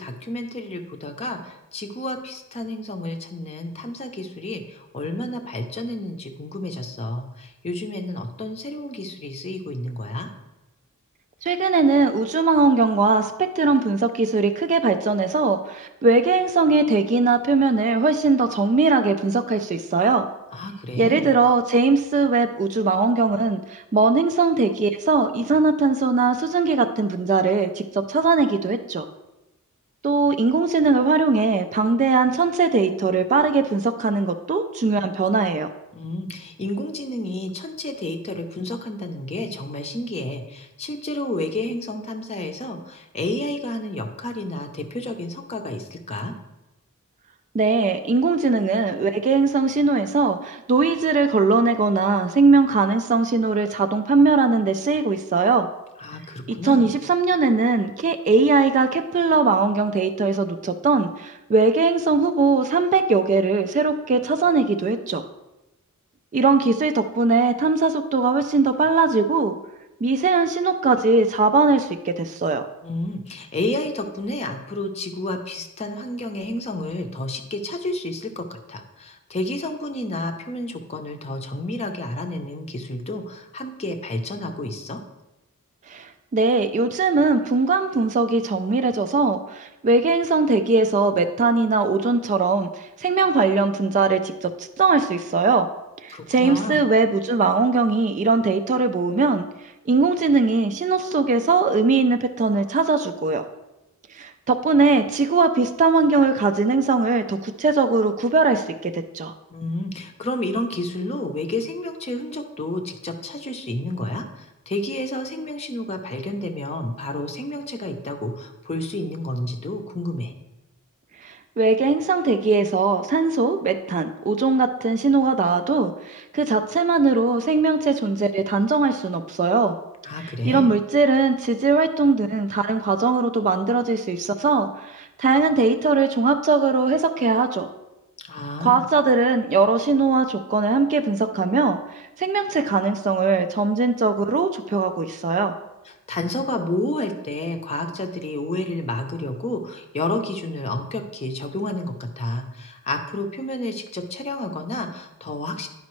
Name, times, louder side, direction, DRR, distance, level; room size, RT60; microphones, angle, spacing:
voice 1, 0.0-10.3 20.5-21.3 35.9-46.3 56.0-56.9 72.8-85.0 96.1-96.8 109.5-120.3 130.0-130.7 138.2-138.8 146.1-155.7, left 1 dB, 30° left, 6 dB, 0.6 m, -30 dB
voice 2, 11.4-20.2 21.0-29.1 30.0-35.7 47.5-55.7 56.5-65.2 66.3-69.6 70.0-72.6 85.9-92.7 93.0-95.7 96.0-99.5 99.9-103.4 104.2-109.3 121.2-129.7 130.4-137.7 138.6-145.5, right 4 dB, 35° right, 9 dB, 0.3 m, -20 dB
10.5 x 5.2 x 3.1 m, 1.0 s
head